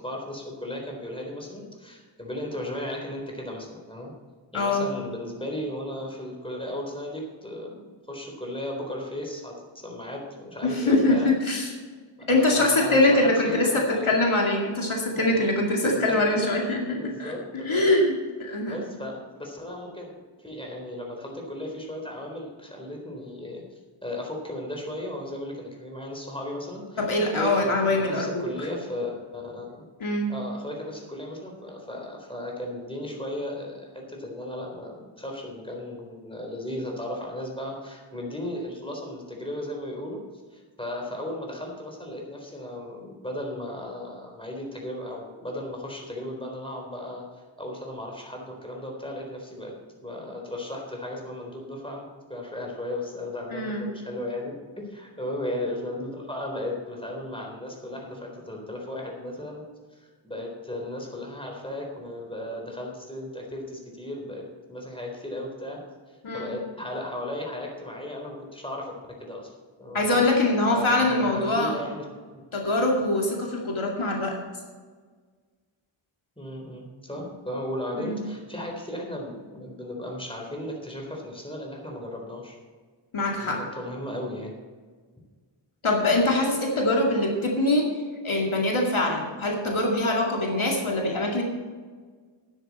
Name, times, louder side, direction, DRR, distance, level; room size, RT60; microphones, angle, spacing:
voice 1, 0.0-4.1 4.5-11.3 12.5-14.1 15.1-15.5 15.8-16.7 16.9-18.0 18.7-29.9 30.3-40.2 40.5-47.2 47.6-59.7 60.0-65.8 66.1-68.9 69.2-69.5 69.8-70.2 70.7-72.0 76.4-82.6 83.4-84.6, left 1 dB, 10° left, 0 dB, 3.9 m, -35 dB
voice 2, 4.5-4.9 10.6-11.8 12.3-16.8 17.2-17.3 17.6-18.8 27.0-28.4 30.0-30.3 53.5-53.9 66.2-66.6 69.9-71.8 72.5-74.4 77.9-78.2 83.1-83.6 85.8-87.9 88.2-91.4, left 2 dB, 75° left, -1 dB, 2.3 m, -23 dB
12.5 x 10.0 x 4.3 m, 1.5 s
wide cardioid pair, 65°, 48 cm